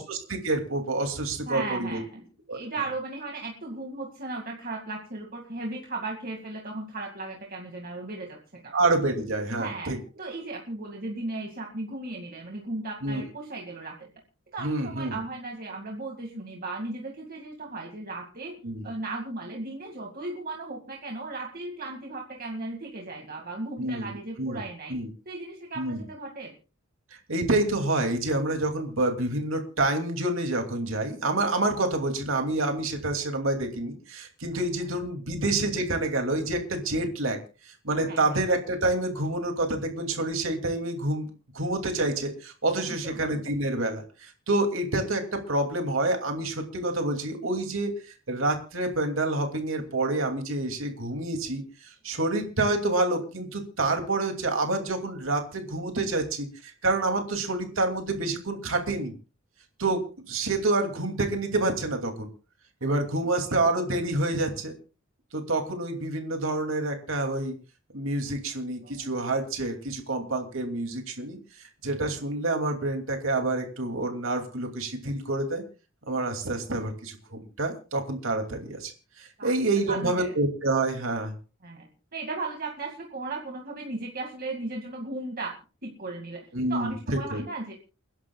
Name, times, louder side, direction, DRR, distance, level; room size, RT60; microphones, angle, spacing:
voice 1, 0.0-2.0 2.5-2.6 8.7-10.0 13.0-13.3 14.6-15.2 18.6-18.9 23.8-24.1 24.4-24.6 24.9-25.1 25.8-26.0 27.3-37.4 37.6-41.3 41.5-59.1 59.8-62.3 62.8-64.7 65.3-67.6 67.9-75.6 76.1-78.9 79.2-81.3 86.5-87.4, right 2 dB, 80° right, 4 dB, 2.7 m, -28 dB
voice 2, 1.5-2.2 2.5-8.7 9.5-9.9 10.2-14.1 14.5-18.5 18.8-24.9 25.3-26.5 38.1-38.3 42.9-43.1 68.8-69.0 79.4-79.5 79.9-80.3 81.6-81.9 82.1-85.5 85.8-87.7, right 2 dB, 50° right, 0 dB, 2.3 m, -36 dB
29.5 x 11.0 x 2.4 m, 0.34 s
head